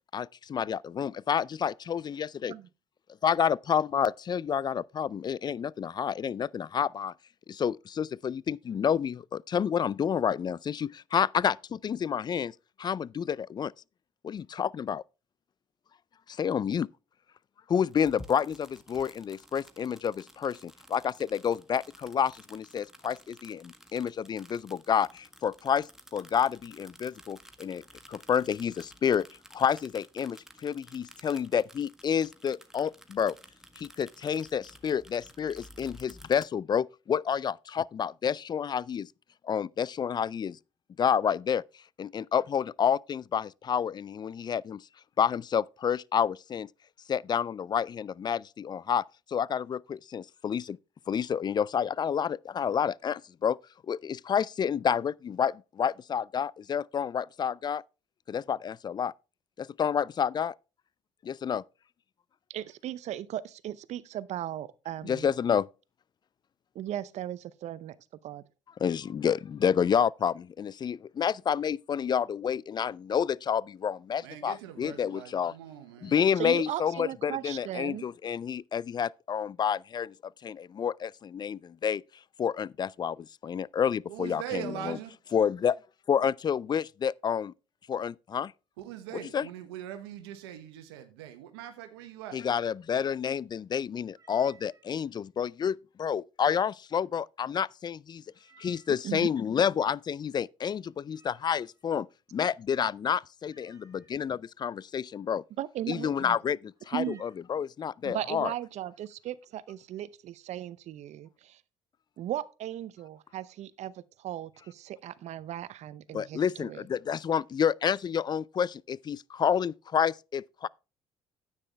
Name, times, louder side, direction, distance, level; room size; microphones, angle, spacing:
voice 1, 0.1-2.5 3.2-7.1 7.5-12.5 12.8-13.7 14.2-15.0 16.3-16.9 17.7-29.3 29.5-33.4 33.8-39.1 39.4-40.6 41.0-41.6 42.0-44.8 45.2-46.7 47.1-49.0 49.3-50.8 51.1-53.6 53.9-57.8 58.3-59.1 59.6-60.5 61.2-61.6 65.0-65.7 68.8-75.5 76.0-80.1 80.4-82.0 82.4-85.0 85.3-85.8 86.1-87.5 87.9-88.5 89.3-89.5 92.3-98.2 98.6-102.1 102.3-105.4 105.9-108.5 116.1-120.7, left 8 dB, 35° left, 0.4 m, -29 dB
sound 1, 17.9-36.5, equal, 5° right, 1.5 m, -54 dB
voice 2, 62.5-65.3 66.7-68.0 68.2-68.4 76.4-78.0 99.0-99.3 105.6-106.4 106.9-107.2 108.0-111.6 112.2-116.8, right 12 dB, 60° right, 0.7 m, -37 dB
voice 3, 74.2-76.1 84.1-85.1 88.8-92.5, right 10 dB, 85° right, 1.1 m, -41 dB
Meow, 94.1-94.9 98.3-99.1 101.1-101.9 103.4-104.2 106.8-107.4, right 4 dB, 25° right, 2.7 m, -60 dB
9.8 x 8.9 x 3.4 m
hypercardioid pair, 60°, 13 cm